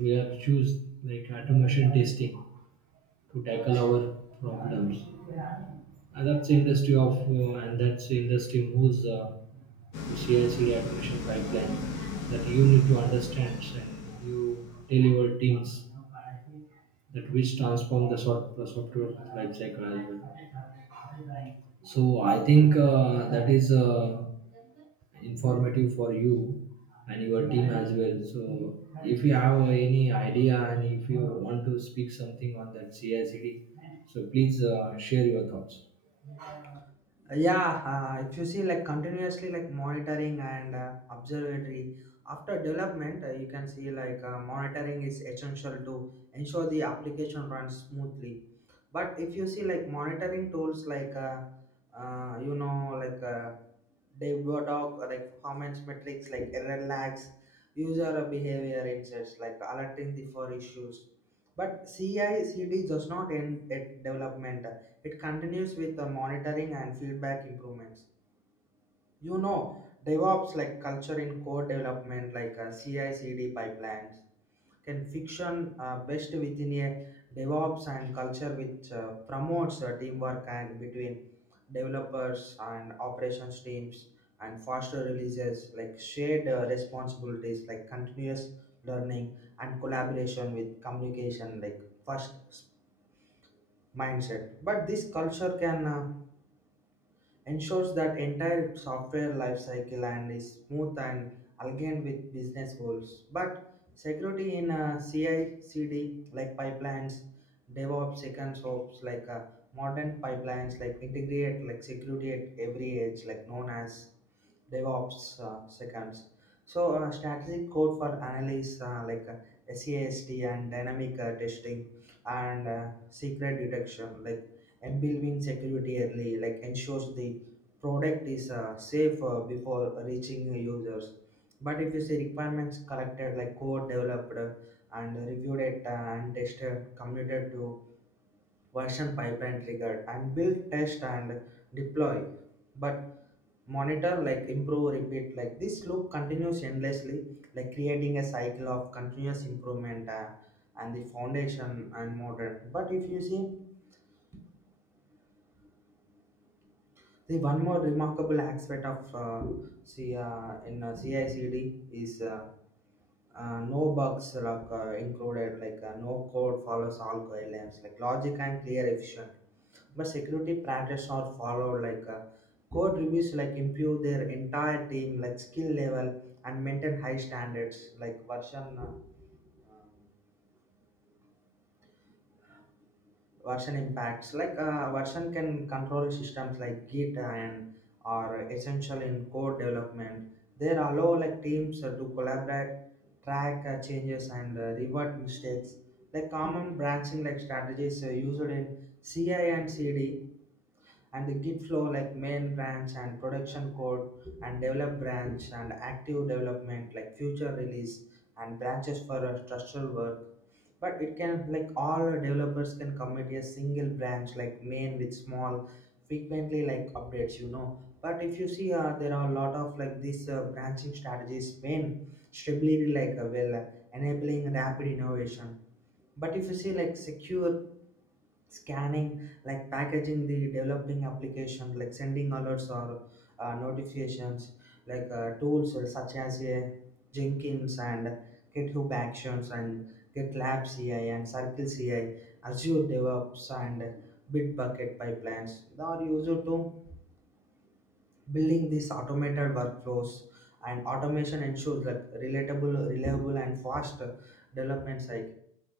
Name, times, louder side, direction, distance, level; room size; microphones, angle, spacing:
voice 1, 0.0-2.5 3.3-5.8 6.1-9.4 10.1-16.6 17.1-21.5 21.8-24.6 25.1-26.6 26.9-35.8 36.2-36.8, right 7 dB, 45° right, 0.4 m, -27 dB
sound 1, 9.9-15.0, left 4 dB, 55° left, 0.8 m, -36 dB
voice 2, 37.2-41.9 42.2-46.0 46.3-48.3 48.9-51.4 51.9-53.5 54.1-55.2 55.4-57.3 57.8-61.0 61.6-64.7 65.2-67.9 69.2-69.6 70.0-74.1 74.9-81.1 81.7-84.0 84.4-88.5 88.8-89.3 89.6-91.7 92.1-92.6 93.9-96.1 97.5-101.3 101.6-103.5 104.0-107.2 107.7-109.4 109.7-114.1 114.7-116.2 116.7-119.3 119.7-124.4 124.8-127.3 127.8-131.1 131.6-134.5 134.9-137.7 138.7-141.4 141.7-142.3 142.7-142.9 143.7-147.2 147.5-150.3 150.7-153.5 157.0-159.6 159.9-162.5 163.3-169.3 169.7-172.2 172.7-176.1 176.4-179.3 179.7-180.0 182.5-182.6 183.4-187.6 188.0-190.2 190.6-192.7 193.2-198.7 199.0-200.2 200.9-208.0 208.4-210.2 210.8-215.8 216.1-217.7 218.0-221.9 222.3-223.6 223.9-225.5 226.2-227.6 228.5-233.0 233.4-236.7 237.1-238.1 238.5-239.8 240.1-243.9 244.3-246.7 248.3-255.3, right 1 dB, 15° right, 1.0 m, -33 dB
3.9 x 2.3 x 4.1 m
hypercardioid pair, 80°, 18 cm